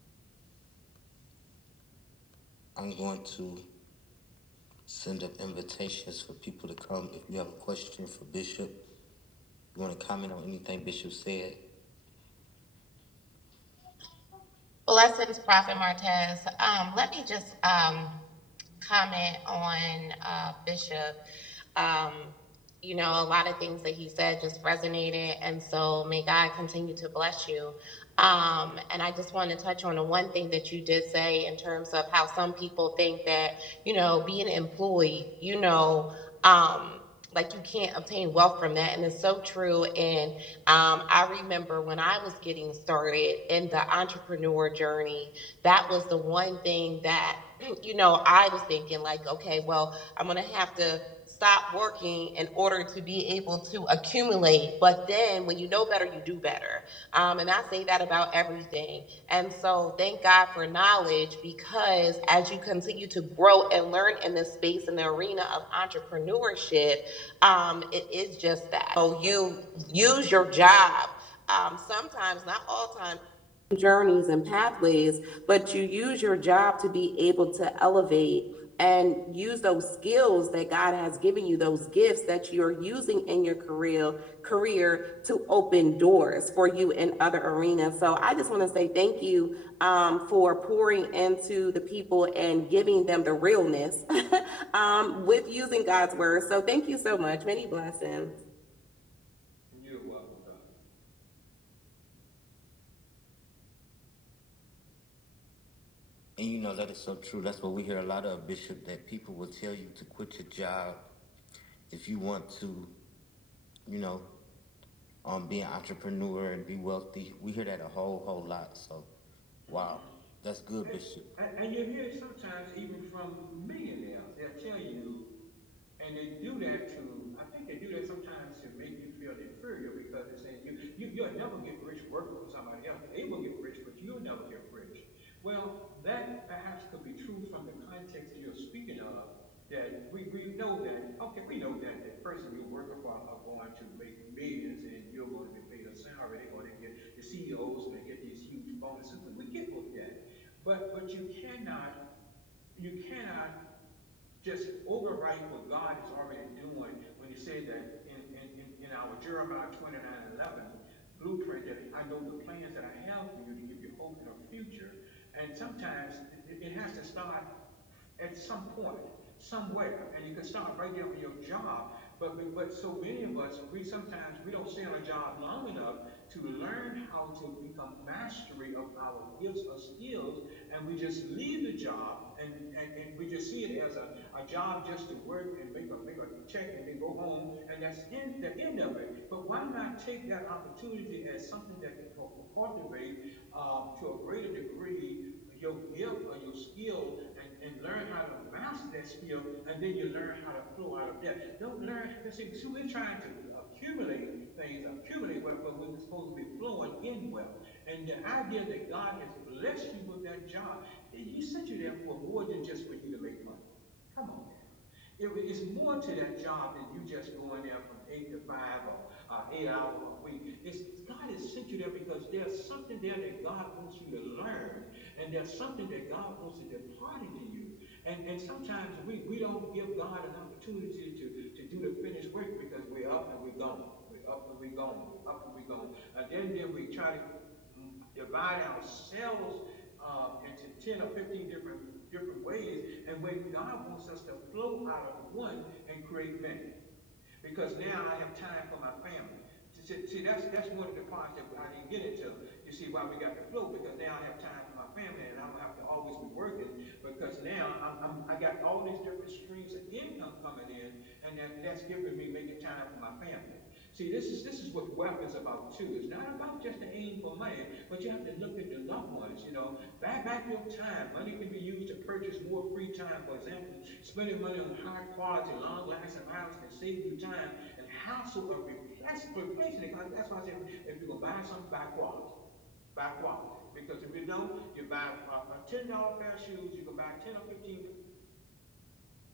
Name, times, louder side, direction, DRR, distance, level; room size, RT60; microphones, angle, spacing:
voice 1, 2.8-3.7 4.9-8.7 9.7-11.6 13.8-14.5 17.9-18.0 106.4-111.0 111.5-112.9 113.9-114.2 115.2-119.1 119.7-120.0 120.4-121.2, left 2 dB, 25° left, 12 dB, 0.9 m, -38 dB
voice 2, 14.9-18.1 18.8-22.3 22.8-37.0 37.3-51.0 51.4-73.2 73.7-78.4 78.8-84.1 84.4-85.0 85.2-89.5 89.8-98.3, equal, 5° right, 6 dB, 1.0 m, -26 dB
voice 3, 99.7-100.6 119.7-120.0 120.8-121.0 121.4-125.3 126.0-134.9 135.2-139.3 139.7-152.0 152.8-153.6 154.4-167.5 167.9-169.0 169.4-195.2 195.5-204.3 204.6-213.6 214.2-214.6 214.9-237.3 237.7-246.7 247.3-249.4 249.7-282.2 282.9-287.9, right 1 dB, 75° right, 4 dB, 5.0 m, -40 dB
28.5 x 24.0 x 6.7 m, 1.2 s
head